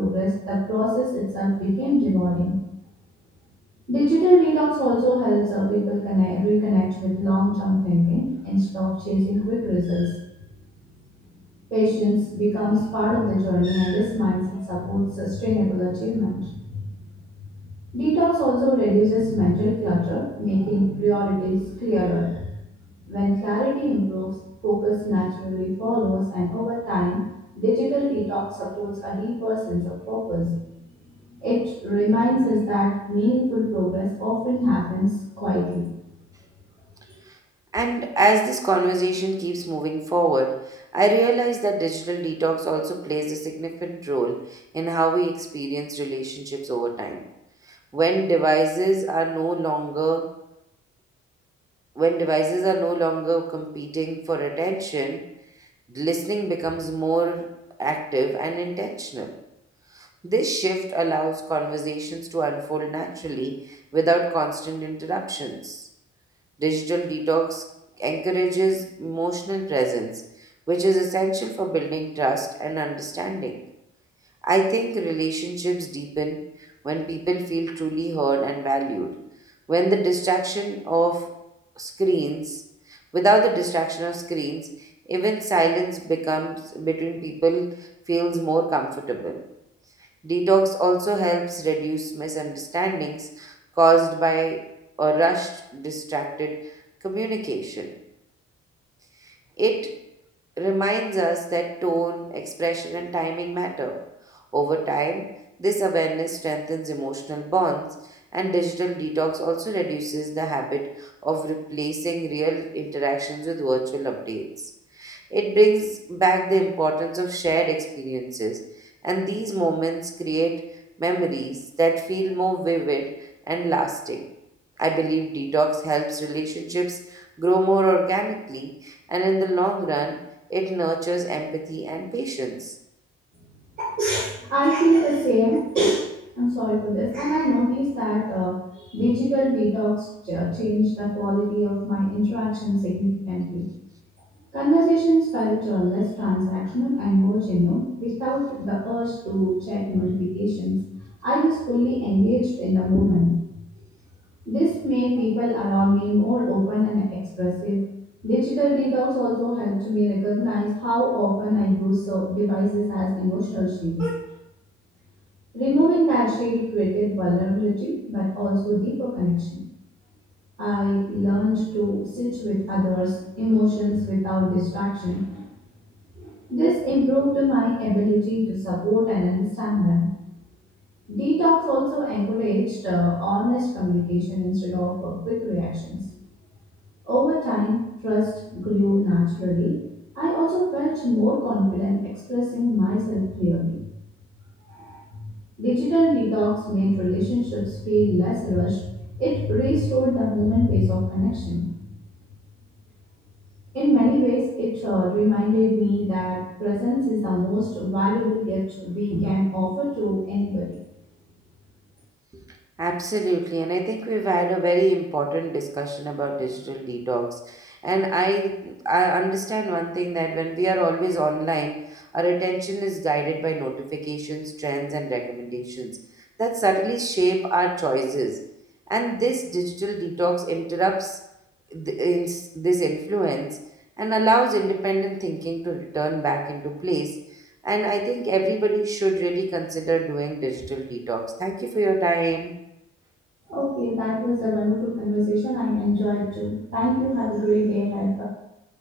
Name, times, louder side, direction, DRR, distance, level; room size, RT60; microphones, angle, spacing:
voice 1, 0.0-2.6 3.9-10.2 11.7-16.8 17.9-22.5 23.1-24.4 24.6-27.2 27.5-30.5 31.4-35.1 35.4-35.9 133.8-136.1 136.3-138.6 138.9-143.7 144.5-150.8 151.2-153.3 154.5-157.8 158.2-164.2 165.5-169.6 170.6-175.4 176.2-180.1 181.1-186.0 187.0-189.8 190.1-193.8 194.7-195.3 195.6-198.9 199.2-201.7 203.7-210.8 243.5-248.2, equal, 85° right, -9 dB, 0.9 m, -23 dB
voice 2, 37.7-47.2 47.7-50.3 52.0-55.2 55.9-57.5 57.8-59.3 59.9-65.8 66.6-67.6 68.0-73.6 74.4-76.4 76.8-79.1 79.7-81.3 81.8-82.6 82.9-89.4 90.2-94.6 95.0-96.6 97.0-97.9 99.6-99.9 100.6-104.0 104.5-105.3 105.6-114.5 115.0-120.6 121.0-123.1 123.5-124.2 124.8-130.2 130.5-132.7 152.9-153.1 212.8-226.0 226.4-228.4 228.9-231.2 231.7-233.6 234.0-237.1 237.6-242.5, right 2 dB, 10° right, 3 dB, 0.4 m, -24 dB
5.3 x 2.1 x 2.4 m, 0.86 s
figure-of-eight pair, 40°, 35 cm